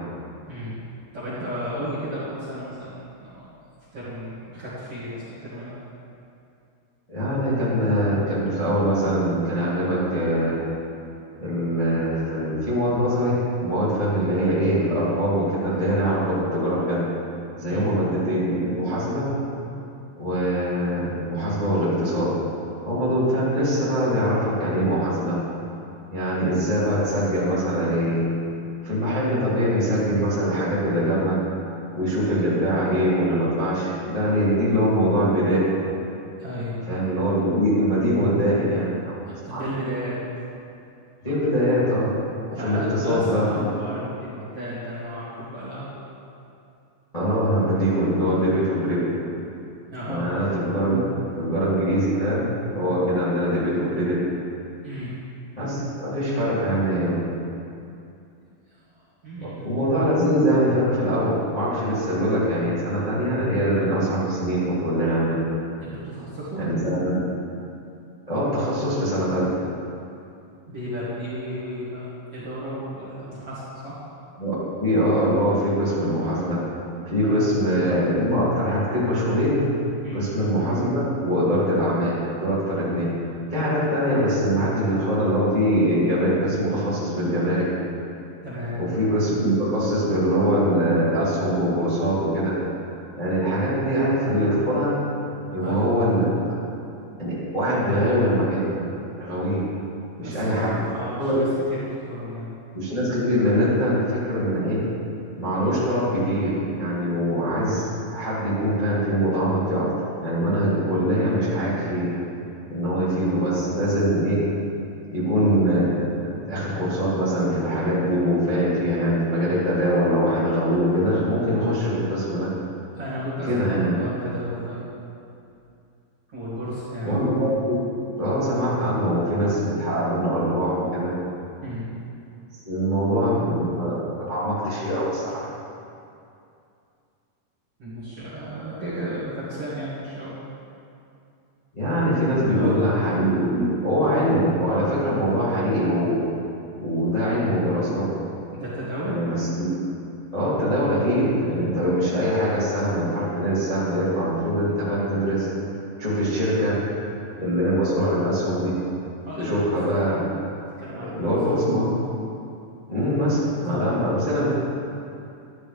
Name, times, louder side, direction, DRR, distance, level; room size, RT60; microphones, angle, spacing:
voice 1, 1.1-3.5 3.9-5.7 17.7-17.9 36.4-36.8 39.4-40.2 42.5-45.9 49.9-50.3 54.8-55.1 58.7-59.5 65.8-66.6 70.7-74.0 77.2-77.5 80.0-80.3 88.4-88.8 95.6-95.9 100.2-102.5 122.9-124.9 126.3-127.2 131.6-131.9 137.8-140.4 142.3-142.9 148.5-149.2 159.2-160.0 160.8-161.9 163.7-164.3, equal, 45° right, -12 dB, 2.0 m, -33 dB
voice 2, 7.1-10.6 11.4-17.1 17.5-19.3 20.1-22.4 22.8-25.4 26.1-28.2 28.8-31.4 31.9-35.7 36.9-39.2 39.5-39.6 41.2-42.1 42.5-43.7 47.1-49.1 50.0-54.3 55.5-57.2 59.4-65.4 66.5-67.2 68.3-69.6 74.4-76.7 77.0-79.6 80.1-83.1 83.5-87.7 88.8-92.6 93.1-95.0 95.5-96.3 97.2-98.8 99.2-99.7 100.2-100.8 101.2-101.4 102.7-104.8 105.4-109.9 110.2-112.1 112.7-114.4 115.1-122.5 123.5-123.9 127.0-127.8 128.2-131.1 132.6-135.5 141.7-146.2 146.8-148.1 149.0-149.7 150.3-155.5 156.0-156.8 157.4-158.8 159.4-160.3 161.1-161.9 162.9-164.5, equal, 15° left, -11 dB, 1.2 m, -23 dB
12.5 x 11.5 x 3.4 m, 2.5 s
omnidirectional pair, 5.8 m